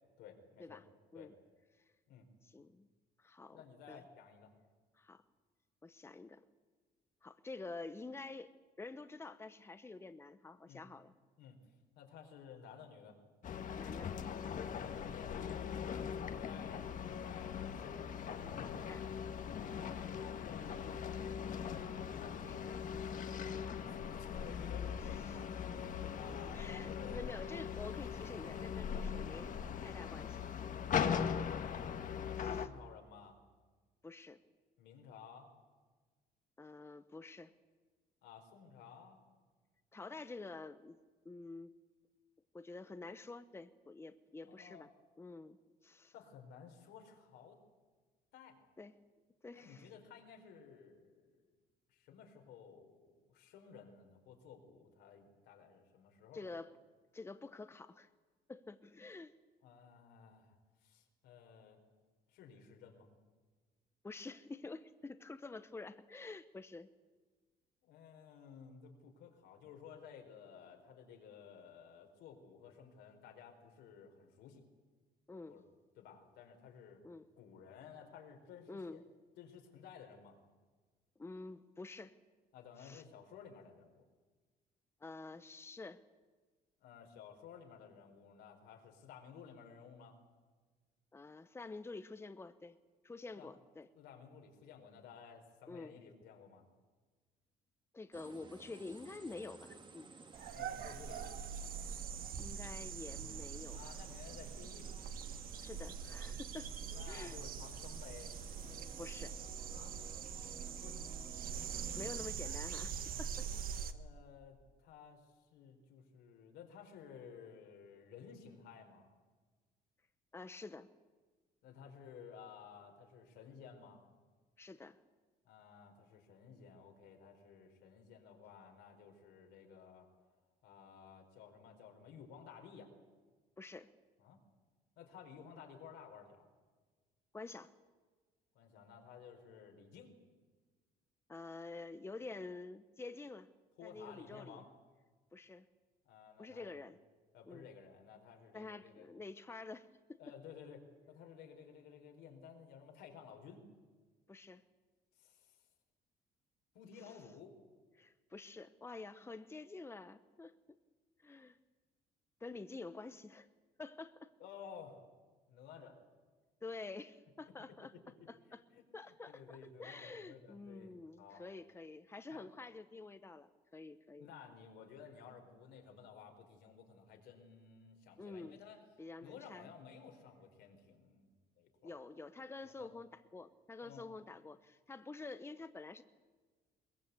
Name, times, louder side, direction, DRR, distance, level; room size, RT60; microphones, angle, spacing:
voice 1, 0.2-0.8 1.1-1.3 2.1-2.3 3.5-4.5 10.6-10.8 11.4-11.6 11.9-13.2 14.6-18.1 19.5-21.9 23.7-25.6 26.1-27.3 31.6-33.4 34.8-35.5 38.2-39.2 44.4-44.9 46.1-47.6 48.3-48.6 49.5-51.5 51.9-56.5 59.6-60.5 60.8-61.8 62.3-63.1 67.8-74.6 75.5-75.7 76.0-77.0 77.4-79.0 79.4-80.4 82.5-84.0 86.8-90.2 93.3-93.5 93.9-96.7 100.5-101.3 103.7-105.0 106.9-108.3 109.7-109.9 110.8-111.3 113.9-119.1 121.6-124.0 125.4-130.1 130.6-132.9 134.2-134.4 135.0-136.5 138.5-140.1 143.8-144.7 146.0-146.9 147.3-149.1 150.2-153.7 155.2-155.6 156.7-157.5 164.4-165.0 165.5-166.0 168.7-171.4 172.3-172.5 174.2-178.8 179.2-181.3 181.6-182.0 182.6-182.9 183.8-184.1, left 7 dB, 85° left, 3 dB, 4.5 m, -55 dB
voice 2, 2.4-2.9 3.2-4.0 4.9-5.2 5.8-6.4 7.2-8.5 8.8-11.1 13.8-14.2 18.7-19.1 22.4-22.8 25.0-25.4 26.5-29.5 29.8-30.8 32.4-32.7 34.0-34.4 36.6-37.5 39.9-41.0 41.2-41.7 42.5-44.9 45.2-46.1 48.8-49.0 49.4-49.9 56.3-56.7 57.1-58.1 58.5-59.3 64.0-66.9 75.3-75.6 77.0-77.2 78.7-79.0 81.2-82.2 82.8-83.0 85.0-86.0 91.1-92.8 93.0-93.9 95.7-95.9 97.9-100.1 102.4-103.9 105.6-106.7 107.1-107.4 109.0-109.4 111.4-111.6 112.0-113.5 120.3-120.9 124.6-125.0 133.6-133.9 137.3-137.7 141.3-143.5 143.8-144.6 145.3-145.7 146.4-147.0 147.5-147.7 148.5-150.2 154.3-154.6 157.0-157.2 158.0-160.6 161.2-161.6 162.4-163.5 163.8-164.3 166.6-167.9 168.3-168.6 168.9-174.3 178.2-178.6 179.0-179.7 181.8-186.0, left 3 dB, 15° left, 10 dB, 0.9 m, -49 dB
sound 1, 13.4-32.7, left 7 dB, 50° left, 1.6 m, -40 dB
sound 2, 98.1-112.3, right 4 dB, 30° right, 1.7 m, -55 dB
sound 3, 100.3-113.9, right 7 dB, 60° right, 1.5 m, -44 dB
22.0 x 21.0 x 8.4 m, 1.4 s
cardioid pair, 110°, 17 cm